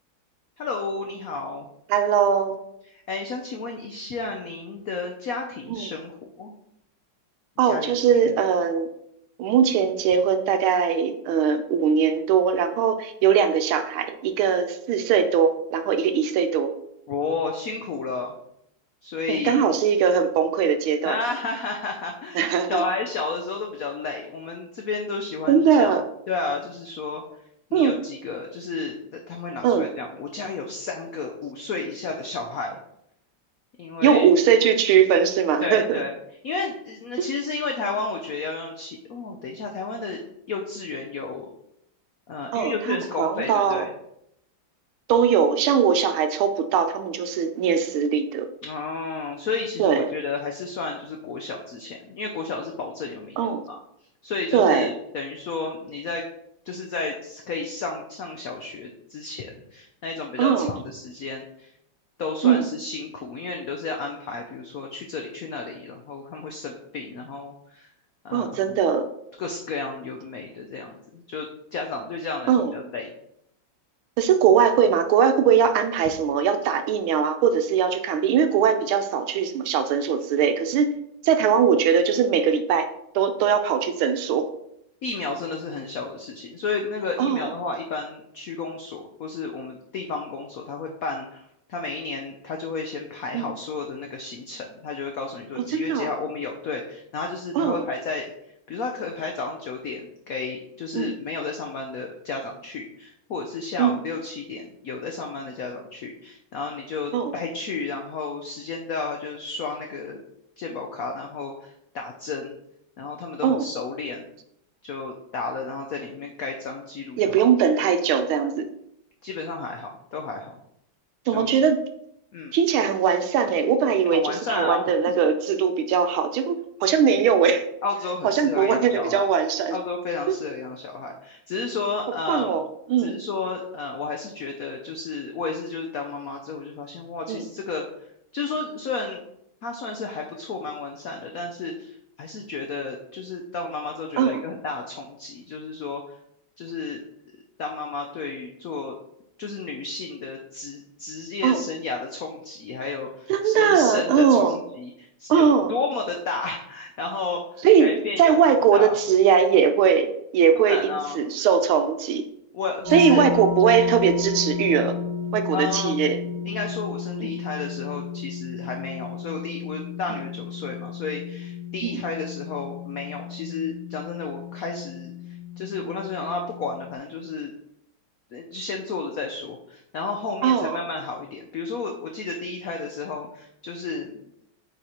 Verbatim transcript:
Hello，你好。Hello，哎，想请问一下您的家庭嗯，生活，哦，家里就是嗯，我目前结婚大概呃五年多，然后有两个小孩，一个四岁多，然后一个一岁多，哦，辛苦了，所对，刚好以是一个很崩溃的阶段，啊，哈哈哈哈，小孩小的时候都比较累，我们这边都喜真欢讲，的，对啊，就是说你有几嗯个，就是呃他们会拿出来嗯，讲，我家里有三个五岁以下的小孩，因为用五岁去区分是吗？对对，因为那其实是因为台湾，我觉得要用起哦，等一下，台湾的幼稚园有呃，因为幼哦，稚园是他们好像公费，对不对？到都有，像我小孩抽不到，他们就是念私立的，哦，所以其实我觉对，得还是算就是国小之前，因为国小是保证有名额嗯，嘛，所以就是对，等于说你在就是在可以上上小学之前那一种比较长的嗯时间，都算是嗯，辛苦，因为你都是要安排，比如说去这里去那里，然后他们会生病，然后哦，真嗯的，各式各样有的没的这样子，就家长对家长来说比较嗯。累。可是国外会吗？国外会不会要安排什么要打疫苗啊，或者是要去看病？因为国外比较少去什么小诊所之类。可是，在台湾，我觉得就是每个礼拜都都要跑去诊所。疫苗真的是很小的事情，所以那个疫苗的哦，话，一般区公所或是我们地方公所，他会办，他每一年他就会先排好嗯，所有的那个行程，他就会告诉你说哦，几月几号我真的哦，们有对，然后就是他会排嗯在，比如说他可以排早上九点给就是嗯没有在上班的家长去，或者是下午六嗯七点有在上班的家长去，然后你就带嗯去，然后时间到就刷那个健保卡，然后打针，然后他们都很嗯，熟练。就打了，然后在里面盖章记录就好了。也不用等太久这样子。基本上还好，都还好。就怎么觉得嗯，听起来很完善诶？我本来以很为就是台完善啊。湾的那个制度比较好，结果好像没有诶，澳洲很适合好像国外的比较养小孩，完善。澳洲非常适合养小孩。只是说，好棒嗯，哦，嗯只是说，嗯，我还是觉得，就是我也是，就是当妈妈之后，我就发现，哇，其实这嗯个就是说，虽然它算是还不错，蛮完善的，但是还是觉得，就是当妈妈之后，觉得一个很嗯。大的冲击，就是说，就是当妈妈对于做就是女性的职职业生哦，涯的冲击，还有真人的，生的冲哦击是有多哦，么的大，然后所以在改变有外国的多大。职涯也会也当会因然啊，此受冲击，我就所以外是国不会特别支持育儿，外国的企嗯，业，应该说，我生第一胎的时候其实还没有，所以我第一我大女儿九岁嘛，所以第一胎的时候没有。其实讲真的，我开始就是我那时候想啊，不管了，反正就是呃就先做了再说，然后后面才慢哦慢好一点。比如说我我记得第一胎的时候，就是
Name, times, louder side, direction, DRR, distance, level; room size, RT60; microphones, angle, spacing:
voice 1, 0.6-1.7 2.9-6.5 7.6-8.0 8.2-8.4 17.1-18.3 19.0-19.7 21.1-26.0 26.3-27.2 27.7-32.8 33.8-34.3 35.6-36.2 36.4-40.2 40.5-41.5 42.3-43.9 48.6-53.8 54.2-56.2 56.6-61.7 62.2-67.9 68.2-68.8 69.4-73.1 85.0-91.4 91.7-98.3 98.7-100.0 100.3-110.2 110.6-112.5 113.0-114.3 114.8-117.4 119.2-120.5 121.2-121.5 122.3-122.5 124.1-124.8 127.8-129.3 129.7-132.6 133.0-137.9 138.3-139.2 139.6-146.0 146.6-147.0 147.6-148.9 149.4-158.9 160.5-161.2 162.5-163.3 165.5-166.0 166.5-175.1 175.6-177.5 178.3-184.4, left 4 dB, 85° left, 3 dB, 0.7 m, -32 dB
voice 2, 1.9-2.6 5.7-5.9 7.6-8.9 9.4-16.7 19.3-21.2 22.3-22.8 25.5-26.0 27.7-28.0 29.6-29.9 34.0-36.0 42.5-43.8 45.1-48.5 49.8-50.1 53.4-53.6 54.5-54.9 60.4-60.7 62.4-62.6 68.3-69.0 72.5-72.7 74.2-80.9 81.2-82.9 83.1-84.5 87.2-87.5 93.3-93.5 95.7-96.1 97.5-97.8 100.9-101.1 103.8-103.9 107.1-107.3 113.4-113.7 117.2-118.7 121.3-121.8 122.5-127.6 128.2-129.8 132.3-132.6 132.9-133.2 137.3-137.4 144.2-144.4 151.4-151.6 153.3-154.6 155.3-155.7 157.6-157.9 158.2-162.2 162.9-165.0 165.3-166.2 167.2-167.3 170.1-170.2 171.8-172.0 180.4-180.8, right 7 dB, 80° right, 8 dB, 1.5 m, -20 dB
sound 1, 162.8-176.9, left 6 dB, 55° right, 1.5 m, -33 dB
8.0 x 4.0 x 2.9 m, 0.76 s
omnidirectional pair, 2.3 m